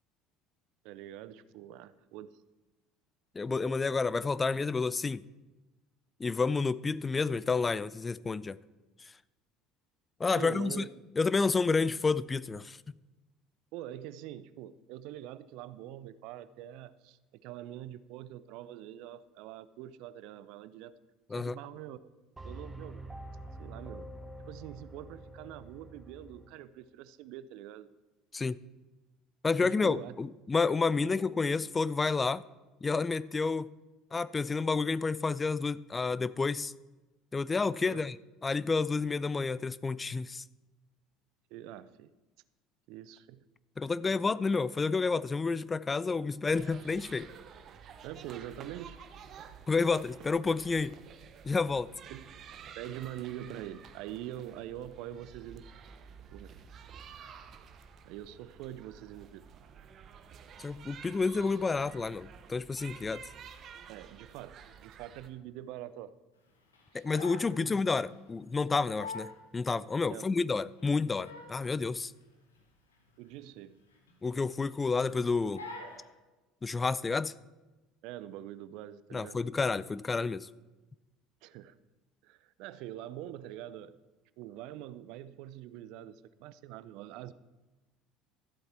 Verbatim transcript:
tá ligado? Tipo, ah, foda-se. Eu, bo- eu mandei agora, vai faltar mesmo? Eu tô sim. E vamos no Pito mesmo? Ele tá online, não sei se responde já. Ah, pior que eu não sou. Mano, Eu também não sou um grande fã do Pito, meu. pô, é que assim, tipo, eu tô ligado que lá bomba e pá, até aquela mina de pô que eu trovo às vezes, ela, ela curte lá, tá ligado? Ela vai lá direto. Só que, Aham. bah, meu, eu não, meu, sei lá, meu. Tipo assim, se for pra ficar na rua bebendo, cara, eu prefiro a C B, tá ligado? Sim. Mas pior que, Tipo, a- meu, uma, uma mina que eu conheço falou que vai lá e ela meteu. Ah, pensei num bagulho que a gente pode fazer às duas, ah, depois. Eu botei, ah, o quê? ah, Daí, ali pelas duas e meia da manhã, três pontinhos. que, ah, filho, que isso, filho. Só que eu tô com gaivota, né, meu? Fazer o que, o gaivota? Chama o Uber pra casa ou me espera na frente, feio. É, filho, exatamente. O gaivota, espera um pouquinho aí. Já volto. Pede uma amiga pra ele. Aí eu, aí eu apoio vocês indo. Porra. Aí eu sou fã de vocês indo no Pito. Só que o Pito mesmo tem bagulho barato lá, meu. Então, tipo assim, tá ligado? É, de fato. De fato a bebida é barata lá. É, mas o último Pito foi muito da hora. O- não tava, né, eu acho, né? Não tava. Ô, meu, foi É, muito da hora. Muito da hora. Ah, meu Deus. podia ser. O que eu fui com lá depois do, do churrasco, tá ligado? É, no bagulho do Blase, tá Não, foi ligado? do caralho, foi do caralho mesmo. Não, feio, lá bomba, tá ligado? Tipo, vai uma vai força de gurizada, só que, ah, sei lá, meu, as,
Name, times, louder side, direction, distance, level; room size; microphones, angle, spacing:
voice 1, 0.8-2.4 10.4-10.9 13.7-20.9 21.3-22.1 22.4-23.0 23.6-24.1 24.5-27.9 29.6-30.1 31.0-31.1 37.8-38.0 41.5-42.1 42.9-43.4 48.0-49.0 52.1-52.2 52.8-55.6 56.3-56.6 58.0-59.5 63.9-66.1 66.9-67.1 67.5-67.8 70.1-70.3 73.2-73.8 78.0-79.4 81.4-81.8 82.2-84.0 84.4-87.3, right 12 dB, 60° right, 0.5 m, -44 dB
voice 2, 3.4-5.2 6.2-8.6 10.2-10.8 11.2-12.8 21.3-21.6 28.3-28.6 29.4-32.4 32.8-33.7 34.1-36.7 37.3-38.2 38.4-40.4 43.8-47.3 49.7-51.0 51.4-51.9 60.6-63.2 66.9-72.1 74.2-75.6 76.6-77.3 79.1-80.5, left 4 dB, 25° left, 0.3 m, -30 dB
sound 1, 22.4-26.6, right 2 dB, 15° right, 1.3 m, -46 dB
sound 2, 46.5-65.3, right 7 dB, 45° right, 0.9 m, -51 dB
Crying sobbing, 66.7-67.6 67.9-68.1 68.6-68.7 68.9-69.4 69.9-70.0 70.8-71.6 71.9-72.2 72.5-72.6 73.0-73.2 74.0-74.5 74.9-75.1 75.5-76.1, left 3 dB, 85° left, 1.3 m, -45 dB
13.5 x 8.0 x 4.4 m
hypercardioid pair, 65°, 0 cm